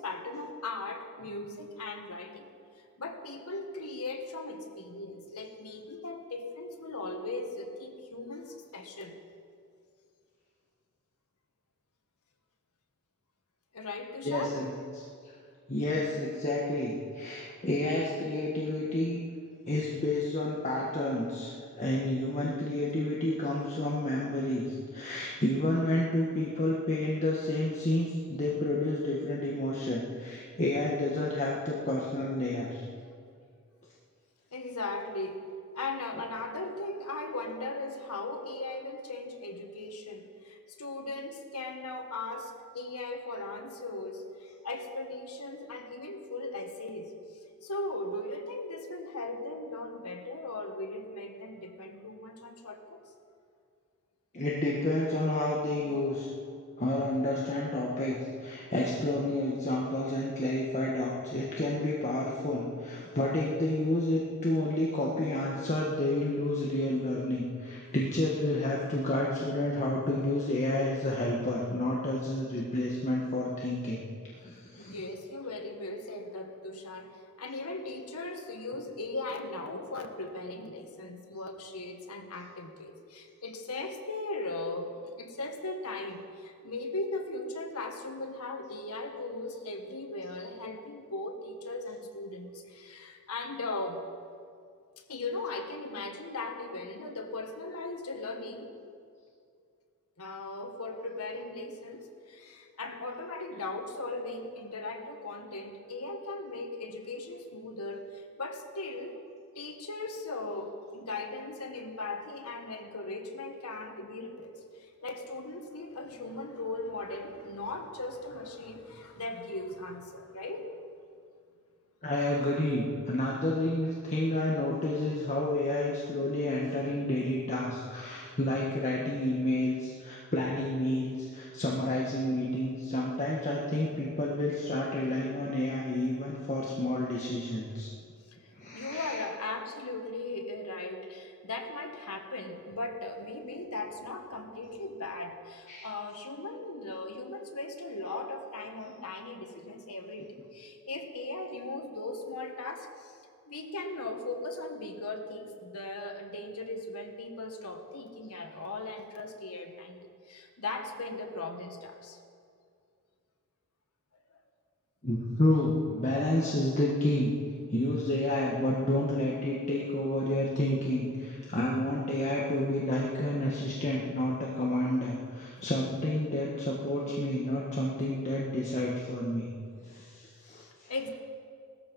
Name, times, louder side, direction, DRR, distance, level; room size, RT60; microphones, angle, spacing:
voice 1, 0.0-2.5 3.0-9.2 13.7-14.6 34.5-35.5 35.7-47.1 47.6-53.0 74.8-94.0 95.1-98.7 100.2-109.2 109.5-120.6 138.3-153.2 153.5-162.2 175.5-175.6 180.4-181.1, left 2 dB, 90° left, 4 dB, 1.7 m, -38 dB
voice 2, 14.2-14.7 15.7-19.2 19.6-32.8 54.3-56.3 56.8-74.0 74.4-74.9 122.0-137.9 138.6-139.2 145.7-145.9 165.0-167.3 167.7-179.5 179.8-180.9, left 1 dB, 30° left, -3 dB, 1.5 m, -30 dB
18.0 x 14.0 x 5.4 m, 2.3 s
head